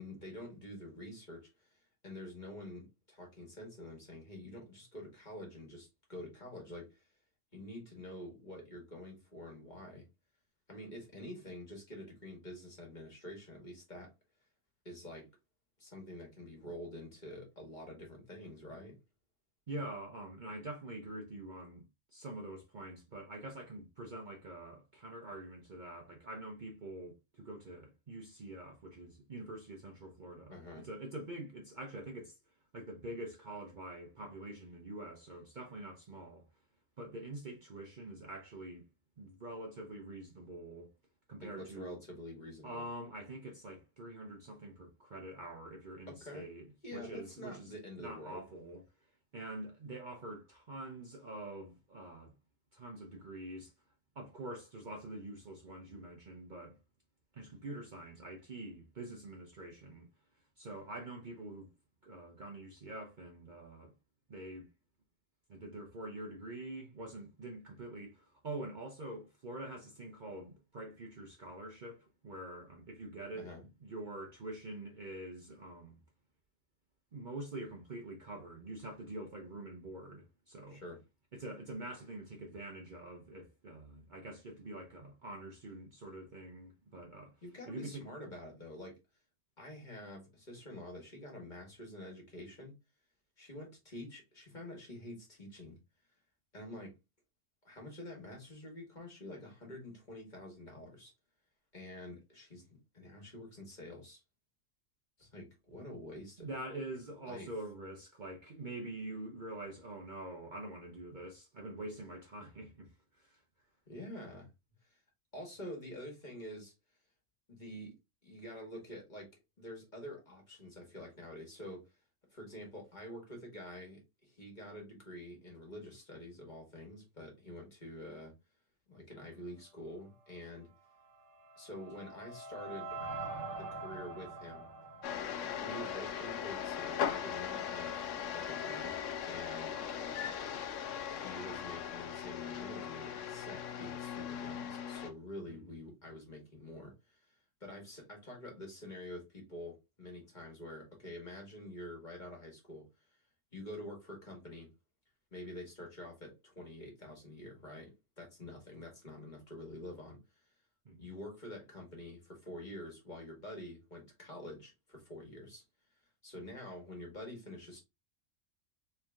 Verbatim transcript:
They don't do the research, and there's no one talking sense in them saying, hey, you don't just go to college and just go to college. Like, you need to know what you're going for and why. I mean, if anything, just get a degree in business administration. At least that is like something that can be rolled into a lot of different things, right? Yeah, um, and I definitely agree with you on some of those points, but I guess I can present like a counter argument to that. Like, I've known people who go to U C F, which is University of Central Florida. Uh-huh. It's a it's a big, it's actually, I think it's like the biggest college by population in the U S, so it's definitely not small. But the in-state tuition is actually relatively reasonable compared What's to relatively reasonable. Um, I think it's like three hundred something per credit hour if you're in okay. state, yeah, which is not which is the end of not the world. Awful. And they offer tons of uh, tons of degrees. Of course, there's lots of the useless ones you mentioned, but there's computer science, I T, business administration. So I've known people who've uh, gone to U C F and uh, they they did their four-year degree. wasn't didn't completely. Oh, and also Florida has this thing called Bright Future Scholarship, where um, if you get it, uh-huh. your tuition is um, mostly or completely covered. You just have to deal with like room and board. So sure. it's a it's a massive thing to take advantage of. If uh, I guess you have to be like a honor student sort of thing, but uh, you've got to be smart take... about it though. Like, I have a sister-in-law that she got a master's in education. She went to teach. She found out she hates teaching, and I'm like, how much did that master's degree cost you? Like one hundred twenty thousand dollars, and she's and now she works in sales. It's like, what a waste of that is also life. A risk. Like, maybe you realize, oh no, I don't want to do this. I've been wasting my time. Yeah. Also, the other thing is the you got to look at, like, there's other options, I feel like, nowadays. So, for example, I worked with a guy. He got a degree in religious studies of all things, but he went to uh, like an Ivy League school. And so when I started the career with him, so really we I was making more. But I've I've talked about this scenario with people many times where, okay, imagine you're right out of high school, you go to work for a company, maybe they start you off at twenty-eight thousand dollars a year, right? That's nothing. That's not enough to really live on. You work for that company for four years while your buddy went to college for four years. So now when your buddy finishes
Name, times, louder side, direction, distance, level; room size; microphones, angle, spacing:
voice 1, 0.0-1.7 2.0-7.1 7.5-10.0 10.7-14.1 14.8-15.3 15.8-19.0 30.5-30.9 41.4-42.9 46.1-46.5 46.8-48.4 73.3-73.6 80.7-81.0 87.4-89.0 89.6-92.7 93.4-95.8 96.5-96.9 97.6-101.1 101.7-104.2 105.2-106.5 107.2-107.5 113.9-114.5 115.3-116.7 117.5-117.9 118.2-119.3 119.6-121.8 122.3-128.3 128.9-130.7 131.6-133.0 133.5-134.7 135.6-139.0 139.2-139.8 141.1-152.8 153.5-154.7 155.3-157.9 158.2-160.4 161.0-165.6 166.2-167.8, left 1 dB, 35° left, 1.6 m, -47 dB
voice 2, 19.7-32.4 32.7-36.5 37.0-38.9 39.2-40.9 41.3-42.0 42.6-46.7 46.9-47.7 48.0-48.8 49.3-52.3 52.7-53.7 54.1-56.8 57.3-60.1 60.6-61.7 62.0-63.9 64.3-64.7 65.5-73.5 73.8-76.0 77.1-80.8 81.3-87.4 87.7-88.0 106.4-113.4 145.5-145.9 160.8-161.1, right 1 dB, 45° right, 0.8 m, -45 dB
sound 1, 131.1-136.2, right 3 dB, 70° right, 1.3 m, -44 dB
sound 2, 135.0-145.1, left 8 dB, 75° left, 1.0 m, -39 dB
3.3 x 2.9 x 3.4 m
omnidirectional pair, 1.3 m